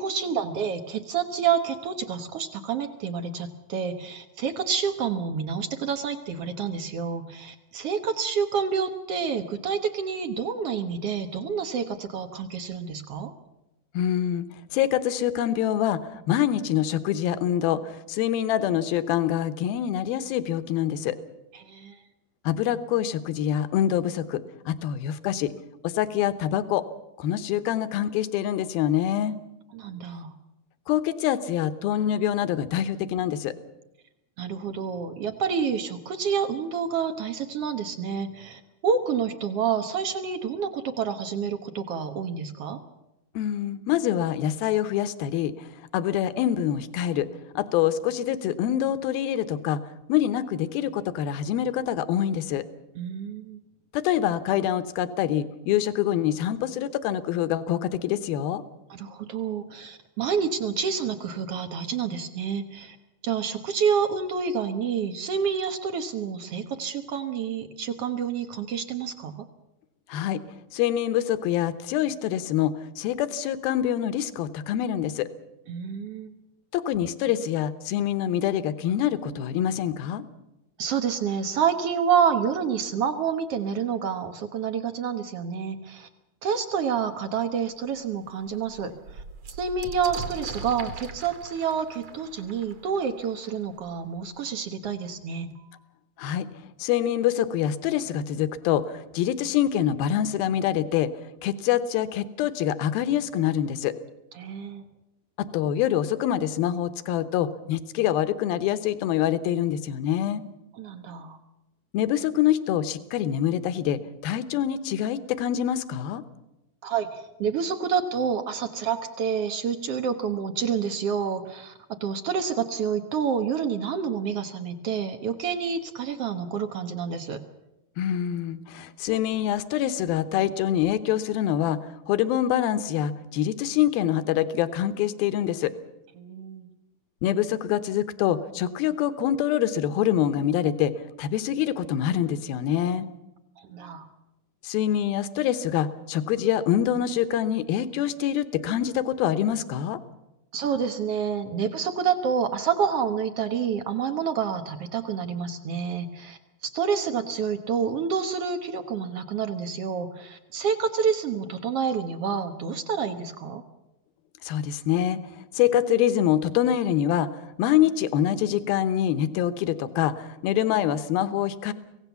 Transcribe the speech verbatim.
健康診断で血圧や血糖値が少し高めって言われちゃって、生活習慣も見直してくださいって言われたんですよ。生活習慣病って具体的にどんな意味で、どんな生活が関係するんですか？うーん、生活習慣病は毎日の食事や運動、睡眠などの習慣が原因になりやすい病気なんです。脂っこい食事や運動不足、あと夜更かし、お酒やタバコ、この習慣が関係しているんですよね。そうなんだ。高血圧や糖尿病などが代表的なんです。なるほど。やっぱり食事や運動が大切なんですね。多くの人は最初にどんなことから始めることが多いんですか？うん、まずは野菜を増やしたり、油や塩分を控える、あと少しずつ運動を取り入れるとか、無理なくできることから始める方が多いんです。うーん。例えば階段を使ったり、夕食後に散歩するとかの工夫が効果的ですよ。なるほど。毎日の小さな工夫が大事なんですね。じゃあ食事や運動以外に睡眠やストレスも生活習慣に、習慣病に関係してますか？はい。睡眠不足や強いストレスも生活習慣病のリスクを高めるんです。うーん。特にストレスや睡眠の乱れが気になることはありませんか？そうですね。最近は夜にスマホを見て寝るのが遅くなりがちなんですよね。テストや課題でストレスも感じます。睡眠やストレスが血圧や血糖値にどう影響するのかもう少し知りたいですね。はい。睡眠不足やストレスが続くと自律神経のバランスが乱れて血圧や血糖値が上がりやすくなるんです。へえ。あと夜遅くまでスマホを使うと寝つきが悪くなりやすいとも言われているんですよね。そうなんだ。寝不足の日としっかり眠れた日で体調に違いって感じますか？はい。寝不足だと朝辛くて集中力も落ちるんですよ。あと、ストレスが強いと夜に何度も目が覚めて余計に疲れが残る感じなんです。うーん。睡眠やストレスが体調に影響するのはホルモンバランスや自律神経の働きが関係しているんです。うん。寝不足が続くと食欲をコントロールするホルモンが乱れて食べ過ぎることもあるんですよね。なんだ。睡眠やストレスが食事や運動の習慣に影響しているって感じたことはありますか？そうですね。寝不足だと朝ごはんを抜いたり甘いものが食べたくなりますね。ストレスが強いと運動する気力もなくなるんですよ。生活リズムを整えるにはどうしたらいいですか？そうですね。生活リズムを整えるには、毎日同じ時間に寝て起きるとか、寝る前はスマホを控え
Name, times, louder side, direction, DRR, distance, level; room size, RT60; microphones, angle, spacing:
voice 1, 0.0-13.3 21.5-22.0 29.7-30.3 34.4-42.8 52.9-53.6 58.9-63.0 63.2-69.4 75.7-76.3 80.8-86.1 86.4-89.2 89.6-95.5 104.4-104.8 110.7-111.4 116.8-127.4 136.2-136.7 143.6-144.1 150.5-163.6, right 7 dB, 65° right, 8 dB, 1.5 m, -28 dB
voice 2, 13.9-14.5 14.7-16.0 16.3-21.2 22.5-25.5 25.8-26.8 27.2-29.3 30.9-33.6 43.4-45.7 45.9-47.3 47.6-49.8 50.1-52.6 53.9-58.6 70.1-70.4 70.7-75.3 76.7-80.2 96.2-96.5 96.8-101.1 101.4-103.9 105.4-110.4 111.9-116.2 128.0-135.7 137.2-140.9 141.2-143.1 144.6-150.0 164.4-165.2 165.5-167.3 167.6-171.7, left 11 dB, 80° left, 12 dB, 2.8 m, -25 dB
sound 1, 87.4-87.5 88.0-88.1 88.3-93.9 94.8-94.9 95.2-95.8, right 4 dB, 50° right, 2.5 m, -41 dB
25.0 x 17.0 x 7.0 m, 0.94 s
omnidirectional pair, 4.3 m